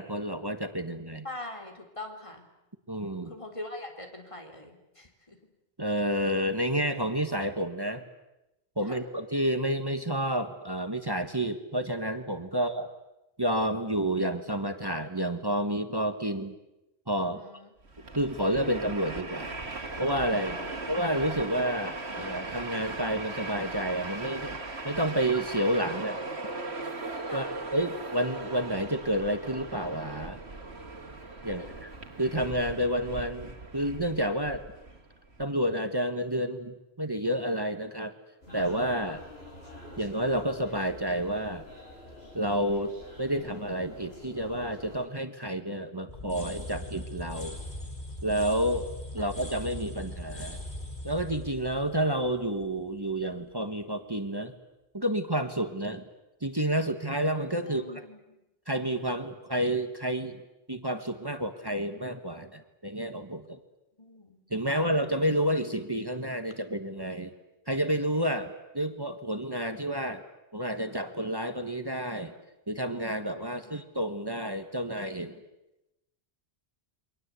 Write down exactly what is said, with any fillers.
พ้นหรอกว่าจะเป็นยังไงใช่ถูกต้องค่ะอืมคุณพงษ์คิดว่าอยากจะเป็นใครเอ่ยเอ่อในแง่ของนิสัยผมนะผมเป็นคนที่ไม่ไม่ชอบเอ่อมิจฉาชีพเพราะฉะนั้นผมก็ยอมอยู่อย่างสมถะอย่างพอมีพอกินพอคือขอเลือกเป็นตำรวจดีกว่าเพราะว่าอะไรเพราะว่ารู้สึกว่าทำงานไปมันสบายใจมันไม่ไม่ต้องไปเสียวหลังเลยว่าเอ้ยวันวันไหนจะเกิดอะไรขึ้นหรือเปล่าวะอย่างคือทำงานไปวันๆคือเนื่องจากว่าตำรวจอาจจะเงินเดือนไม่ได้เยอะอะไรนะครับแต่ว่าอย่างน้อยเราก็สบายใจว่าเราไม่ได้ทำอะไรผิดที่จะว่าจะต้องให้ใครเนี่ยมาคอยจับผิดเราแล้วเราก็จะไม่มีปัญหาแล้วก็จริงๆแล้วถ้าเราอยู่อยู่อย่างพอมีพอกินนะมันก็มีความสุขนะจริงๆแล้วสุดท้ายแล้วมันก็คือใครมีความใครใครมีความสุขมากกว่าใครมากกว่านะในแง่ของผมถึงแม้ว่าเราจะไม่รู้ว่าอีกสิบปีข้างหน้าเนี่ยจะเป็นยังไงใครจะไปรู้ว่าด้วยผลงานที่ว่าผมอาจจะจับคนร้ายคนนี้ได้หรือทำงานแบบว่าซื่อตรงได้เจ้านายเห็น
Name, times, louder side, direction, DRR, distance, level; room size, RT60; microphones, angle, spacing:
voice 1, 0.0-1.2 2.9-3.3 5.8-8.0 8.8-12.9 13.4-16.5 17.1-17.4 18.1-19.5 20.0-20.6 20.9-24.6 24.8-26.2 27.3-30.4 31.4-31.9 32.2-34.6 35.4-38.1 38.5-39.2 40.0-41.6 42.3-42.9 43.2-47.6 48.2-48.9 49.1-50.6 51.0-54.5 54.9-56.0 56.4-58.0 58.7-60.4 60.7-63.6 64.5-67.3 67.7-70.2 70.5-72.3 72.7-75.4, right 1 dB, 20° right, 8 dB, 1.4 m, -30 dB
voice 2, 1.2-2.5 3.2-5.4 8.8-9.1 12.5-12.6 17.3-17.7 20.5-21.0 27.3-27.6 31.5-31.8 39.0-39.2 49.2-49.3 57.6-58.4 64.0-64.9 73.5-74.2, left 2 dB, 30° left, 4 dB, 3.4 m, -44 dB
Train, 17.9-35.5, right 3 dB, 80° right, 2.4 m, -38 dB
sound 1, 38.4-45.1, left 1 dB, 75° left, 5.2 m, -48 dB
sound 2, 46.1-52.9, left 1 dB, 50° left, 4.9 m, -40 dB
28.5 x 24.0 x 8.3 m, 0.94 s
omnidirectional pair, 1.1 m